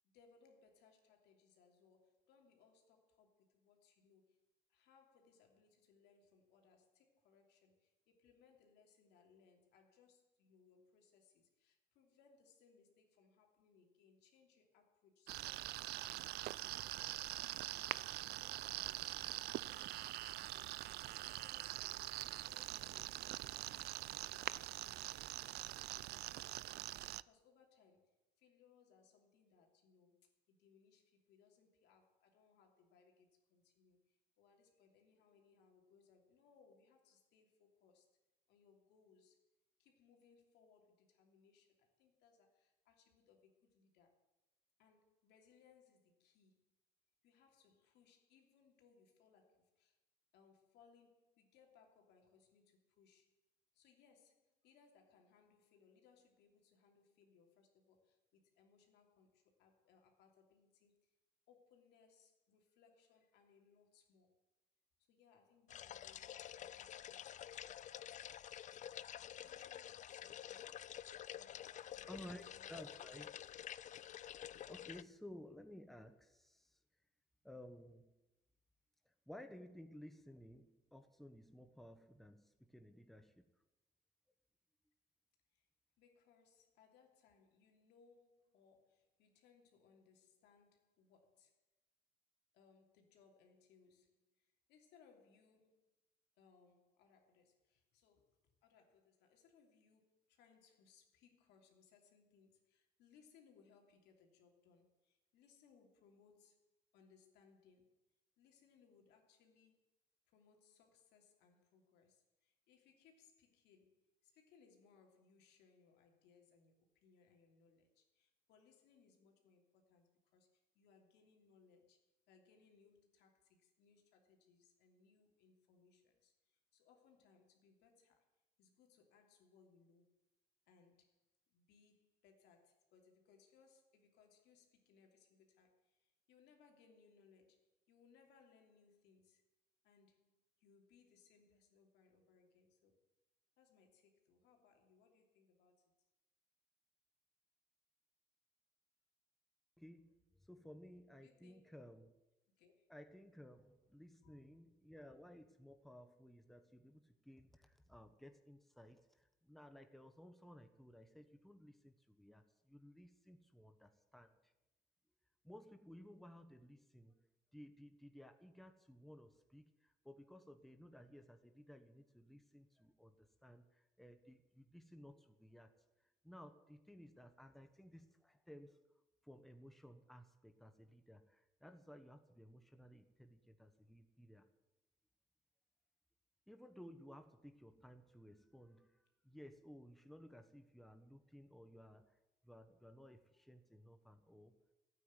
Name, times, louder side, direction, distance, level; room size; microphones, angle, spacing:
voice 1, 0.0-23.7 24.4-38.2 38.5-39.5 39.8-44.2 44.8-46.6 47.2-50.0 50.3-53.4 53.7-61.2 61.5-64.4 65.1-68.2 69.0-72.8 85.5-85.7 86.0-91.6 92.5-95.9 96.4-108.0 108.4-109.8 110.3-128.3 128.6-130.2 130.7-131.2 131.5-139.5 139.8-143.0 143.6-146.1 151.2-151.8 152.6-152.9 154.2-154.6, left 6 dB, 85° left, 3.0 m, -70 dB
sound 1, 15.3-27.2, right 16 dB, 75° right, 0.5 m, -44 dB
sound 2, 65.7-75.0, left 11 dB, 45° left, 0.5 m, -50 dB
voice 2, 72.1-73.3 74.7-76.8 77.4-78.1 79.0-83.5 149.8-152.1 152.9-164.5 165.4-167.3 167.5-175.7 176.0-178.8 179.2-184.5 186.5-192.2 192.4-194.6, equal, ahead, 1.2 m, -57 dB
12.5 x 9.1 x 9.7 m
cardioid pair, 110°, 17 cm